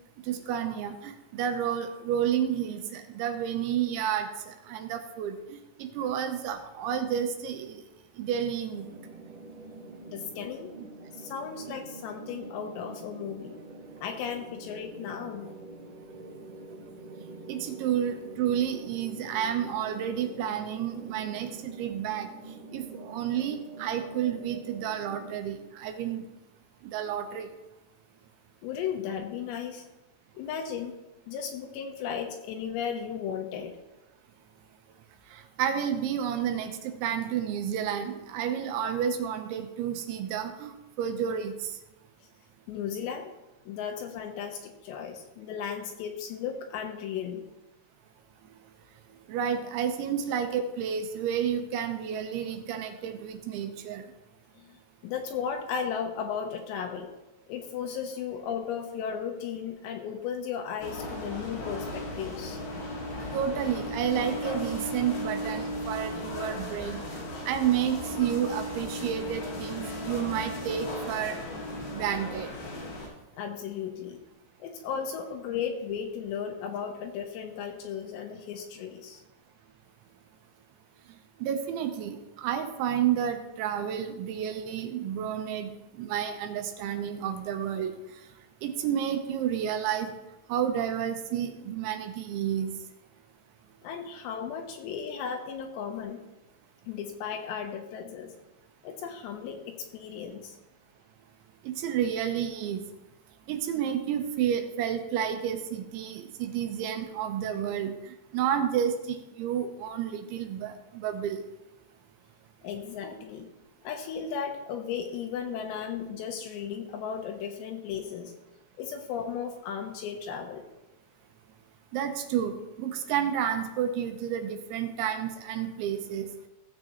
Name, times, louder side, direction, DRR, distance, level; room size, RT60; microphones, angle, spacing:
voice 1, 0.3-7.8 8.2-8.9 10.8-10.9 11.7-11.8 17.5-22.3 22.7-26.3 26.8-27.5 35.3-41.7 49.3-54.0 63.3-67.0 67.5-71.4 71.9-72.5 81.4-85.7 86.0-87.9 88.6-90.1 90.5-92.7 101.6-102.8 103.5-111.4 121.9-126.3, right 9 dB, 80° right, 6 dB, 3.1 m, -30 dB
sound 1, 8.7-25.4, right 2 dB, 45° right, 2.8 m, -45 dB
voice 2, 10.1-10.7 11.2-13.6 14.0-15.6 28.6-29.8 30.4-31.0 31.3-33.8 42.7-43.3 43.7-47.4 54.6-54.8 55.0-57.1 57.5-62.6 73.3-74.2 74.6-79.2 93.8-96.2 96.9-98.3 98.8-100.6 112.6-113.5 113.8-118.3 118.8-120.7, left 7 dB, 80° left, 4 dB, 2.7 m, -35 dB
sound 2, 60.8-73.1, left 1 dB, 55° left, 3.4 m, -36 dB
16.5 x 7.4 x 3.0 m, 0.99 s
omnidirectional pair, 5.5 m